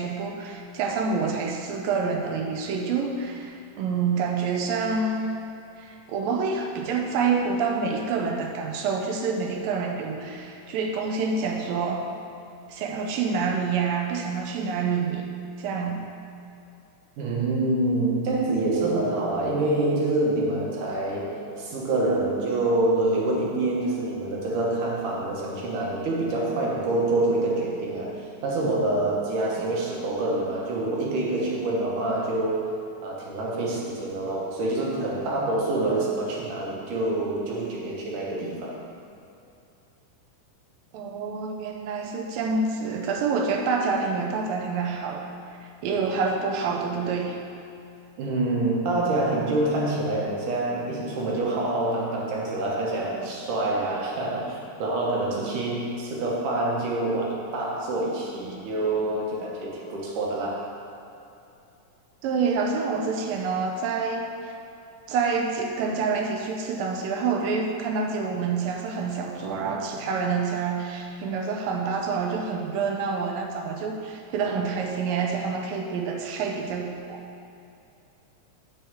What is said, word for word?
部，加上我才四个人而已，所以就嗯感觉上我们会比较在乎到每一个人的感受，就是每一个人有就会贡献讲说想要去哪里呀、不想要去哪里这样。嗯，这样子也是很好啊，因为就是你们才四个人，就轮流问一遍，就是你们的这个看法，你们想去哪里，就比较快能够做出一个决定啊。但是我的家是因为十多个人嘛，就如果一个一个去问的话，就呃挺浪费时间的咯，所以就可能大多数人想要去哪里，就就会决定去那个地方。哦，原来是这样子。可是我觉得大家庭有大家庭的好，也有它的不好，对不对？嗯，大家庭就看起来很像一起出门就浩浩荡荡这样子啦，看起来很帅呀、然后可能出去吃个饭就哇大坐一起，就就感觉挺不错的啦。对，好像我之前呢，在在家跟家人一起去吃东西，然后我就会看到，只有我们家是很小桌，然后其他人的家应该是很大桌，然后就很热闹的那种，我就觉得很开心诶，而且他们可以点的菜比较多。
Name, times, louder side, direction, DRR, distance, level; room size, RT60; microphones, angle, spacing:
voice 1, 0.0-5.3 5.8-12.0 12.7-15.3 15.6-16.1 40.9-45.2 45.6-47.4 62.2-64.5 65.1-77.2, right 5 dB, 90° right, 2 dB, 2.6 m, -27 dB
voice 2, 17.2-32.6 33.0-38.8 48.2-60.6, right 2 dB, 70° right, -3 dB, 2.9 m, -26 dB
8.1 x 4.9 x 7.4 m, 2.7 s
omnidirectional pair, 3.9 m